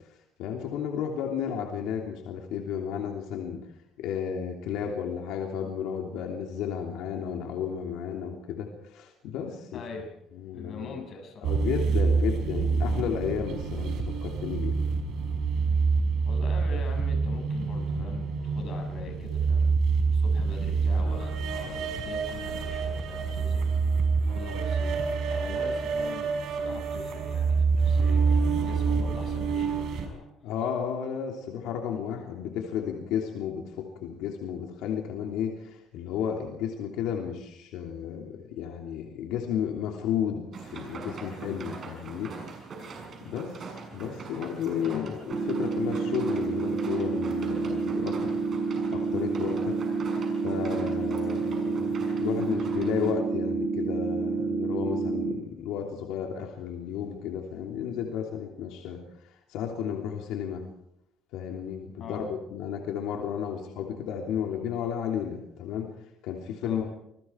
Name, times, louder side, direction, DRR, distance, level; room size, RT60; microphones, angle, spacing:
voice 1, 0.1-3.6 4.0-9.8 10.3-11.0 11.4-14.8 30.4-42.4 43.2-43.5 43.9-48.3 48.9-49.8 50.4-59.0 59.5-60.6 61.3-65.9 66.2-66.9, left 8 dB, 90° left, 1 dB, 3.1 m, -33 dB
voice 2, 9.7-10.1 10.5-11.6 16.2-19.8 20.1-23.7 24.2-30.3 44.8-45.2 62.0-62.3 66.6-66.9, left 4 dB, 45° left, 3 dB, 6.7 m, -43 dB
sound 1, 11.4-30.1, right 4 dB, 65° right, 5.4 m, -27 dB
sound 2, 40.5-53.1, right 4 dB, 40° right, 5.9 m, -42 dB
sound 3, 45.3-55.3, right 4 dB, 20° right, 2.1 m, -29 dB
27.0 x 21.5 x 4.7 m, 0.81 s
cardioid pair, 145°, 0 cm